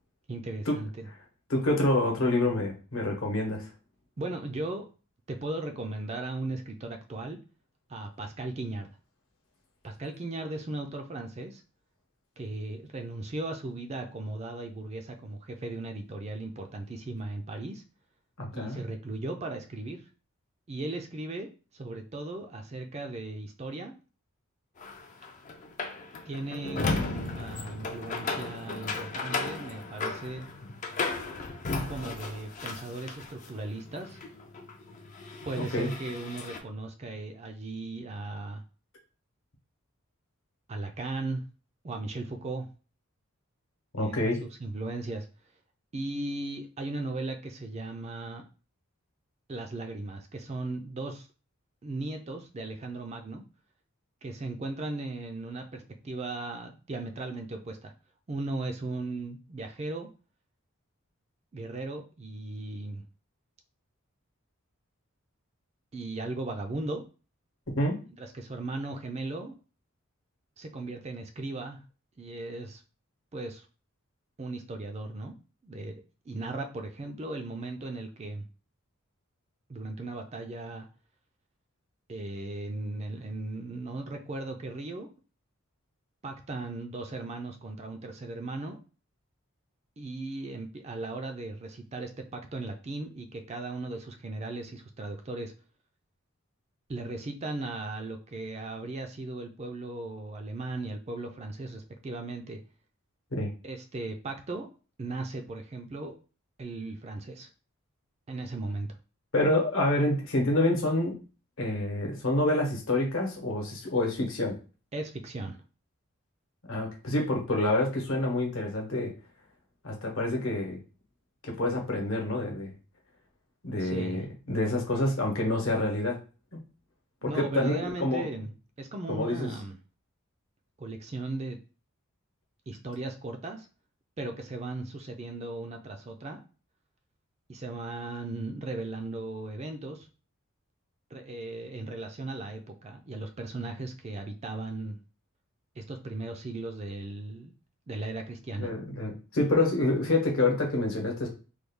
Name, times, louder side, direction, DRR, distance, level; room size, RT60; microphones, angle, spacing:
voice 1, 0.3-0.9 4.2-4.9 5.3-7.4 7.9-8.9 9.8-11.6 12.4-17.8 18.5-20.0 20.7-21.5 21.7-23.9 26.3-30.4 31.9-34.2 35.4-38.6 40.7-41.4 41.8-42.7 44.0-45.3 45.9-48.4 49.5-51.3 51.8-53.4 54.2-57.9 58.3-60.1 61.5-63.0 65.9-67.0 68.2-69.5 70.6-71.8 72.2-72.8 73.3-73.7 74.4-75.3 75.6-78.4 79.7-80.9 82.1-85.1 86.2-88.8 90.0-95.5 96.9-102.6 103.6-104.7 105.0-106.2 106.6-107.5 108.3-108.9 114.9-115.6 123.8-124.2 127.2-129.8 130.8-131.6 132.7-133.7 134.2-136.4 137.5-140.1 141.1-145.0 145.8-147.5 147.9-148.7, right 2 dB, 30° right, 5 dB, 0.4 m, -37 dB
voice 2, 1.5-3.7 18.4-18.9 35.6-35.9 43.9-44.4 67.8-68.0 103.3-103.5 109.3-111.2 111.6-114.5 116.7-119.1 119.8-120.8 121.4-122.7 123.6-126.2 126.5-126.6 127.2-128.3 129.1-129.5 148.6-151.3, left 2 dB, 65° left, 1 dB, 1.0 m, -27 dB
sound 1, 24.8-33.5 33.8-36.6, left 3 dB, 35° left, 0.4 m, -35 dB
3.2 x 2.3 x 3.5 m, 0.35 s
head